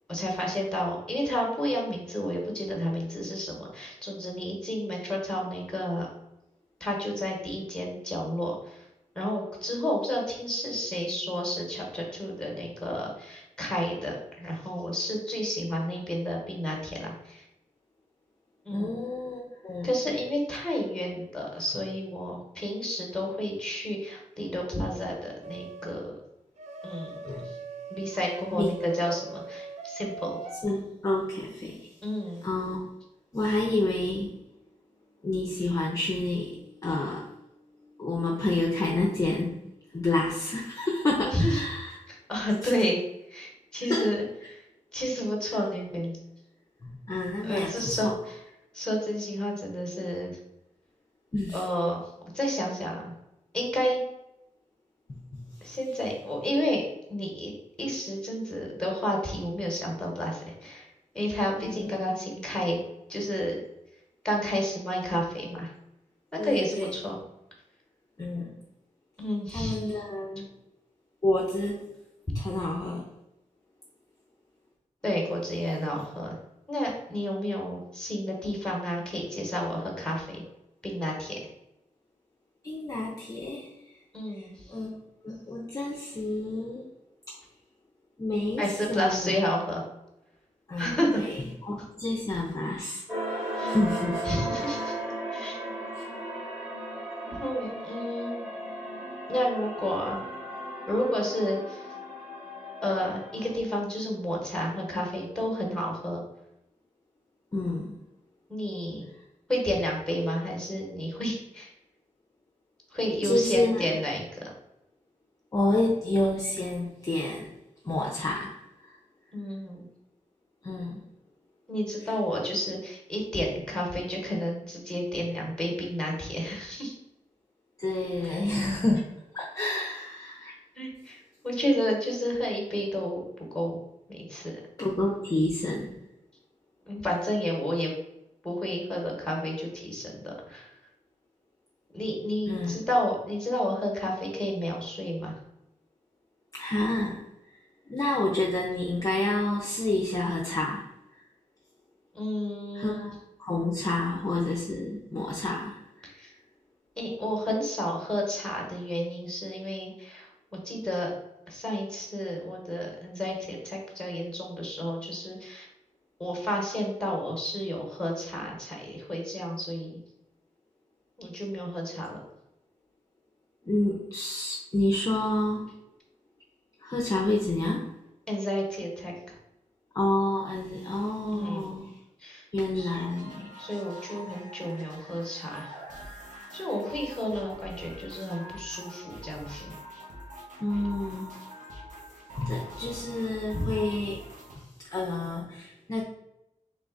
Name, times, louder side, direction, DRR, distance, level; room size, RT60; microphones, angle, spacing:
voice 1, 0.1-6.1 6.8-8.9 9.1-17.5 18.6-18.9 19.8-26.2 26.8-27.1 27.4-27.6 27.9-30.4 32.0-32.4 41.2-41.6 42.1-43.0 43.3-44.2 44.5-44.6 44.9-46.1 47.4-48.4 48.7-50.4 51.5-52.0 52.3-53.1 53.5-54.0 55.6-56.8 57.1-57.5 57.8-60.9 61.1-62.8 63.1-63.5 64.2-65.7 66.3-67.2 69.2-70.0 75.0-76.4 76.7-80.4 80.8-81.4 84.1-84.7 88.6-89.8 90.8-91.2 93.5-93.8 94.2-94.9 95.3-95.6 97.3-98.3 99.3-100.2 100.9-101.9 102.8-106.2 108.5-109.0 109.5-111.7 112.9-114.4 119.3-119.9 121.7-127.0 128.2-128.3 130.7-133.3 133.5-133.8 134.1-134.6 136.9-137.9 138.4-140.7 141.9-145.3 152.1-153.1 156.0-156.3 157.0-161.1 161.5-165.7 166.2-170.0 171.2-172.2 178.3-179.4 181.3-181.7 182.2-182.4 182.7-182.9 183.6-185.7 186.5-189.7 193.5-193.7, equal, 5° left, -1 dB, 1.2 m, -31 dB
voice 2, 18.7-19.9 27.2-27.5 28.5-28.7 30.6-31.9 32.4-32.9 33.3-34.4 35.2-37.4 38.0-39.6 39.9-42.0 42.6-42.7 43.9-44.1 46.8-48.1 51.3-51.6 55.1-55.4 61.6-61.9 66.4-67.0 68.2-68.5 69.5-70.5 71.2-71.9 72.3-73.0 82.6-83.7 84.4-84.9 85.2-86.8 88.2-88.6 88.9-89.3 90.7-95.0 107.5-107.9 113.2-113.8 115.5-117.5 117.8-119.0 120.6-121.0 127.8-129.0 129.3-130.5 134.8-136.0 142.5-142.7 146.5-147.2 147.9-150.8 152.7-153.1 153.4-156.1 173.7-175.7 176.8-177.9 179.9-181.9 182.5-183.4 190.6-191.3 192.3-194.3 194.6-196.0, left 2 dB, 25° left, -2 dB, 0.6 m, -29 dB
sound 1, 25.4-26.0 26.6-30.6, right 4 dB, 65° right, 0.5 m, -41 dB
sound 2, 93.1-103.6, right 1 dB, 15° right, 1.3 m, -36 dB
sound 3, 182.8-194.5, equal, 85° right, 1.0 m, -45 dB
3.8 x 3.3 x 3.8 m, 0.88 s
wide cardioid pair, 160°, 13 cm